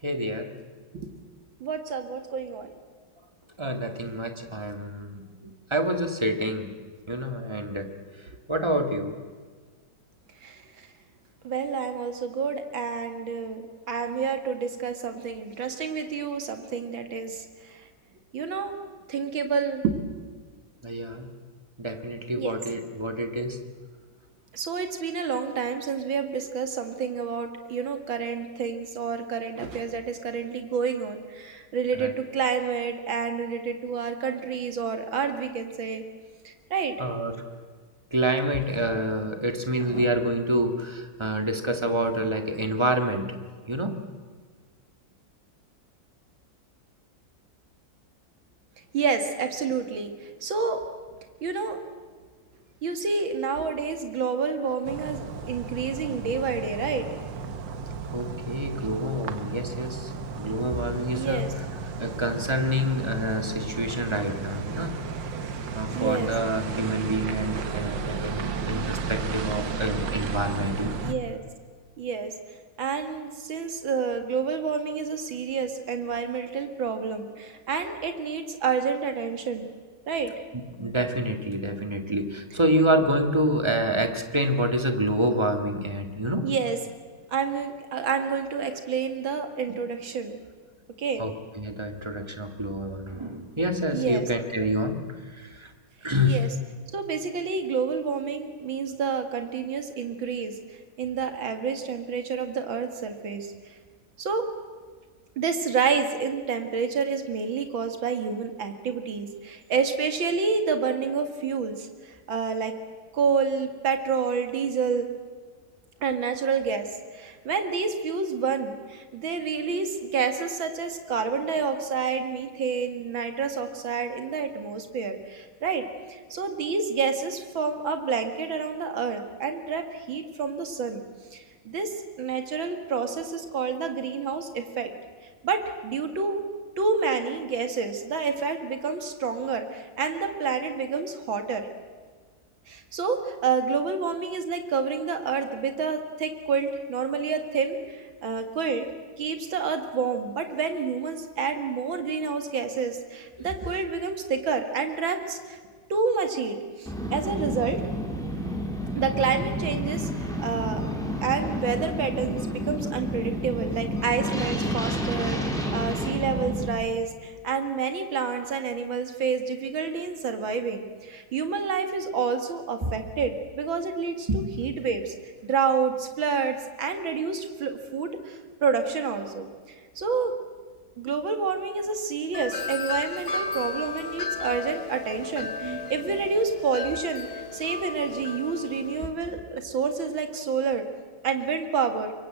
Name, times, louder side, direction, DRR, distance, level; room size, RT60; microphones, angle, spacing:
voice 1, 0.0-0.5 3.6-6.7 7.1-7.9 8.5-9.2 20.8-21.3 21.8-23.6 32.0-32.1 37.0-37.3 38.1-43.3 43.7-44.0 58.1-61.5 62.0-65.0 65.7-71.1 80.8-86.5 89.7-89.8 91.2-95.0 95.4-95.7 96.0-96.4 153.4-153.5 172.8-172.9 174.3-174.7 185.6-185.8 186.1-186.2, equal, 15° right, 6 dB, 1.8 m, -27 dB
voice 2, 1.6-2.7 10.4-10.9 11.4-17.8 18.3-18.8 19.1-19.9 22.4-22.5 24.5-36.0 36.4-37.0 48.9-50.8 51.4-51.8 52.8-57.1 61.1-61.5 66.0-66.3 66.7-66.8 67.5-67.7 71.0-71.4 72.0-72.3 72.8-79.7 80.1-80.3 86.4-86.8 87.3-90.4 91.0-91.2 93.9-94.3 96.2-96.5 96.9-100.6 101.0-103.5 104.2-104.5 105.4-112.7 113.1-115.1 116.0-131.0 131.3-134.9 135.4-136.4 136.8-141.7 142.7-148.9 149.2-155.6 155.9-157.8 159.0-160.9 161.2-175.1 175.4-179.5 180.0-180.3 181.0-190.9 191.2-192.1, right 5 dB, 90° right, 7 dB, 2.7 m, -28 dB
sound 1, 54.8-71.1, right 5 dB, 70° right, 1.9 m, -34 dB
sound 2, 156.9-166.7, equal, ahead, 3.8 m, -30 dB
Wind chime, 182.3-189.1, left 4 dB, 35° left, 1.3 m, -34 dB
25.5 x 23.0 x 7.7 m, 1.6 s
omnidirectional pair, 2.1 m